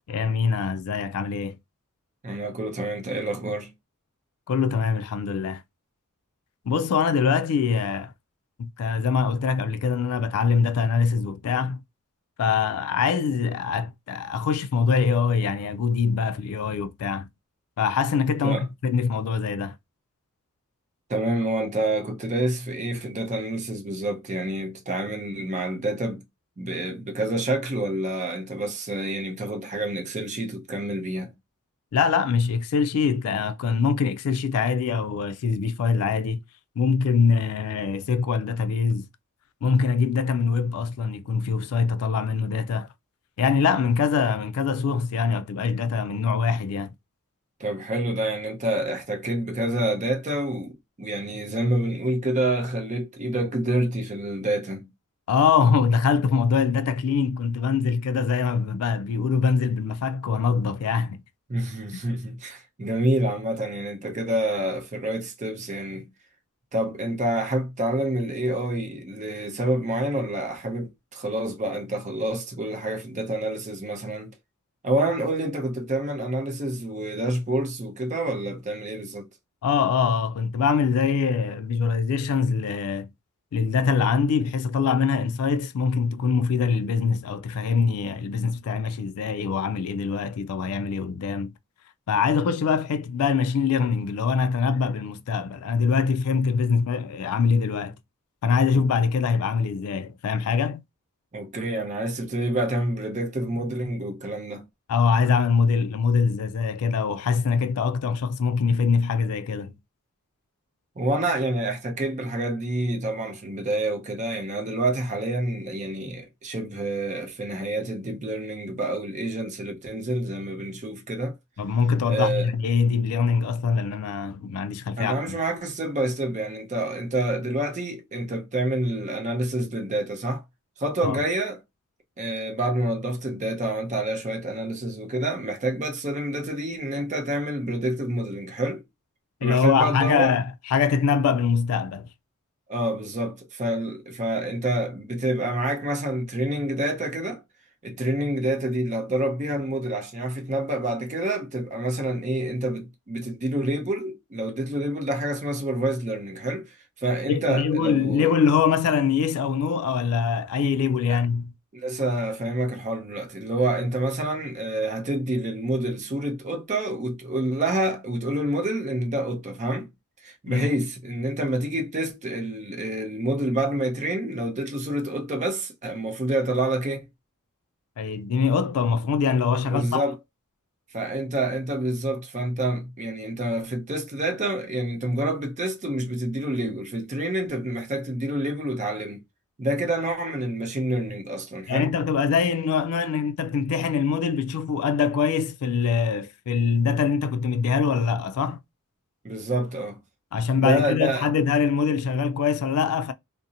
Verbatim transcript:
يا مينا، ازيك؟ عامل ايه؟ انا كله تمام. انت ايه الاخبار؟ كله تمام الحمد لله. بص، هو انا دلوقتي آه، انت زي ما قلت لك قبل كده ان انا بتعلم داتا اناليسز وبتاع. فعايز أت- اخش في موضوع الاي اي، يعني اجو ديب بقى في الاي اي وبتاع. فحاسس انك انت ممكن لا، تفيدني في موضوع زي ده. تمام. هو انت كنت دايس في ايه في الداتا اناليسيس بالظبط؟ يعني بتتعامل مع الداتا ب... ب- بكذا شكل، ولا انت بس يعني بتاخد حاجة من اكسل شيت وتكمل بيها؟ لا لا، مش اكسل شيت، لا، كان ممكن اكسل شيت عادي او سي اس في فايل عادي. ممكن سيكوال داتابيز. ممكن اجيب داتا من ويب اصلا يكون فيه ويب سايت اطلع منه داتا. يعني لا، من كذا من كذا سورس، يعني ما بتبقاش داتا من نوع واحد يعني. طب حلو ده. يعني انت احتكيت بكذا داتا و... ويعني زي ما بنقول كده خليت ايدك ديرتي في الداتا. اه ودخلت في موضوع الداتا كليننج، كنت بنزل كده زي ما بقى بيقولوا بنزل بالمفك وانضف يعني. جميل. عامة يعني انت كده في الرايت ستيبس يعني. طب انت حابب تتعلم ال إيه آي لسبب معين، ولا حابب خلاص بقى انت خلصت كل حاجة في الداتا اناليسز مثلا؟ اولا قول لي، انت كنت بتعمل اناليسز وداشبوردز وكده، ولا بتعمل ايه بالظبط؟ اه اه اه كنت بعمل زي فيجواليزيشنز للداتا اللي عندي، بحيث اطلع منها انسايتس ممكن تكون مفيدة للبيزنس او تفهمني البيزنس بتاعي ماشي ازاي، هو عامل ايه دلوقتي، طب هيعمل ايه قدام. فعايز اخش بقى في حتة بقى الماشين ليرنينج، اللي هو انا اتنبأ بالمستقبل. انا دلوقتي فهمت البيزنس ما- عامل ايه دلوقتي، فانا عايز اشوف بعد كده هيبقى عامل ازاي. فاهم حاجة؟ اوكي، يعني عايز تبتدي بقى تعمل predictive modeling والكلام ده. او عايز اعمل موديل موديل زي زي كده، وحاسس انك انت اكتر شخص ممكن يفيدني في حاجة زي كده. وانا يعني احتكيت بالحاجات دي طبعا في البداية وكده. يعني انا دلوقتي حاليا يعني شبه في نهايات الديب ليرنينج بقى، والايجنتس اللي بتنزل زي ما بنشوف كده. طب ممكن توضح لي آه، يعني ايه ديب ليرنينج اصلا، لان انا ما عنديش خلفيه انا همشي عنه. معاك ستيب باي ستيب. يعني انت انت دلوقتي انت بتعمل اناليسيس للداتا، صح؟ الخطوه اه الجايه، آه، بعد ما نضفت الداتا وعملت عليها شويه اناليسيس وكده، محتاج بقى تستخدم الداتا دي ان انت تعمل بريدكتيف موديلنج. حلو. اللي محتاج هو بقى حاجه تدور. حاجه تتنبأ بالمستقبل. اه بالظبط. ف... فانت بتبقى معاك مثلا تريننج داتا كده. التريننج داتا دي اللي هتدرب بيها الموديل عشان يعرف يتنبأ بعد كده، بتبقى مثلا ايه، انت بت... بتديله ليبل. لو اديت له ليبل، ده حاجه اسمها سوبرفايزد ليرنينج. حلو. فانت ليبل ليبل لو اللي هو مثلا يس او نو، او ولا اي ليبل يعني. لسه فاهمك الحوار دلوقتي، اللي هو انت مثلا آه، هتدي للموديل صورة قطة وتقول لها وتقول للموديل ان ده قطة، فاهم؟ امم. بحيث ان انت لما تيجي تيست ال- الموديل بعد ما يترين، لو اديت له صورة قطة بس، المفروض هيطلع لك ايه؟ هيديني قطه المفروض، يعني لو هو شغال صح. بالظبط. فانت انت بالظبط. فانت يعني انت في التيست داتا، يعني انت مجرد بالتيست ومش بتديله الليبل. في الترين انت محتاج تديله الليبل وتعلمه. ده كده نوع من الماشين ليرنينج اصلا. يعني انت حلو. بتبقى زي النوع نوع ان انت بتمتحن الموديل، بتشوفه ادى كويس في ال في الداتا اللي انت كنت مديها له ولا لا، صح؟ بالظبط اه. عشان بعد ده كده ده تحدد هل الموديل شغال كويس ولا لا.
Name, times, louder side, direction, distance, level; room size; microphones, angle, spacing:
voice 1, 0.1-1.6 4.5-5.6 6.7-8.1 8.6-11.8 12.4-17.3 17.8-19.7 31.9-36.4 36.8-39.0 39.6-42.9 43.4-46.9 55.3-61.2 79.6-83.1 83.5-91.5 92.1-97.9 98.4-100.8 104.9-109.7 121.6-125.4 131.0-131.2 139.4-142.1 157.3-161.5 170.5-170.7 178.0-180.0 191.7-198.6 200.3-203.1, left 6 dB, 80° left, 0.3 m, -23 dB
voice 2, 2.2-3.7 18.4-18.7 21.1-26.2 26.6-31.3 47.6-54.9 61.5-66.1 66.7-74.3 74.8-79.3 101.3-104.6 111.0-121.3 122.1-122.5 125.0-130.4 130.8-131.6 132.2-138.8 139.4-140.3 142.7-147.4 147.8-158.3 161.1-161.2 161.7-169.9 170.2-177.1 179.7-180.2 180.9-189.2 189.6-191.9 199.2-200.0 200.6-201.3, right 1 dB, 35° right, 0.6 m, -27 dB
2.7 x 2.0 x 2.4 m
head